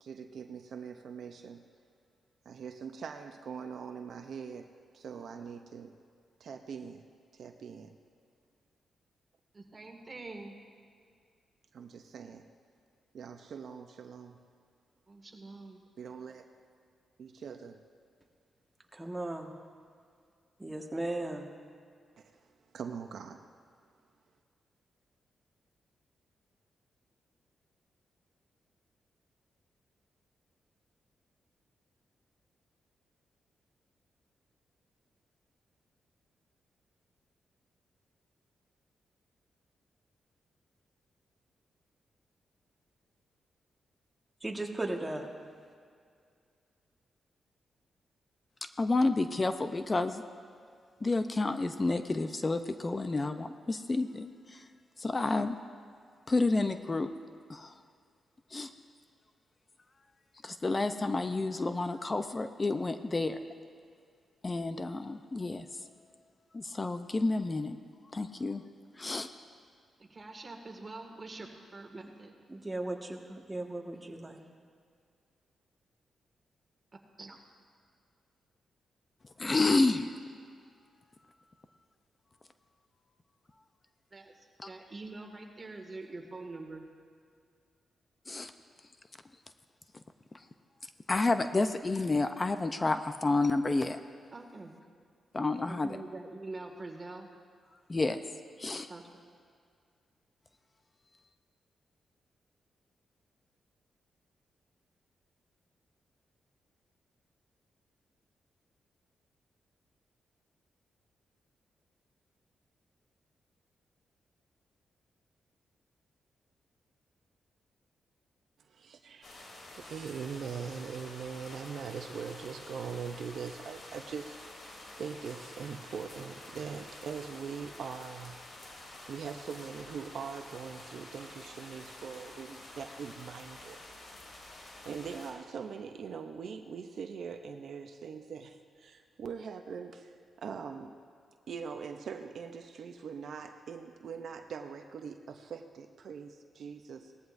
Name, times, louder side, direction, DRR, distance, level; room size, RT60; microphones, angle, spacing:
voice 1, 0.0-1.6 2.4-5.9 6.4-7.1 7.3-8.0 11.7-12.5 13.1-14.4 16.0-16.4 17.2-17.8 22.2-23.4 118.7-119.4 119.7-124.5 125.0-128.4 129.1-133.8 134.8-140.1 140.4-141.0 141.5-147.3, right 6 dB, 70° right, 6 dB, 0.6 m, -42 dB
voice 2, 9.5-10.6 15.1-15.8 70.0-72.3 77.2-77.4 84.1-84.3 84.7-86.8 94.3-94.7 95.6-97.3 98.9-99.0, right 3 dB, 35° right, 2 dB, 1.9 m, -45 dB
voice 3, 18.9-19.5 20.6-21.5 44.4-45.3 72.0-72.1 72.5-74.4, right 2 dB, 20° right, 1 dB, 1.6 m, -36 dB
voice 4, 48.8-50.2 51.0-54.6 55.0-55.6 56.3-57.1 57.5-57.7 58.5-58.7 60.4-63.4 64.4-65.7 66.5-67.8 68.1-68.6 69.0-69.3 79.4-80.1 84.6-84.7 88.3-88.5 91.1-94.0 95.3-96.0 97.9-98.2 98.6-98.9, left 3 dB, 30° left, 9 dB, 0.6 m, -30 dB
sound 1, 119.2-135.3, left 1 dB, 65° left, 2.9 m, -49 dB
19.0 x 14.0 x 2.6 m, 2.2 s
cardioid pair, 65°, 0 cm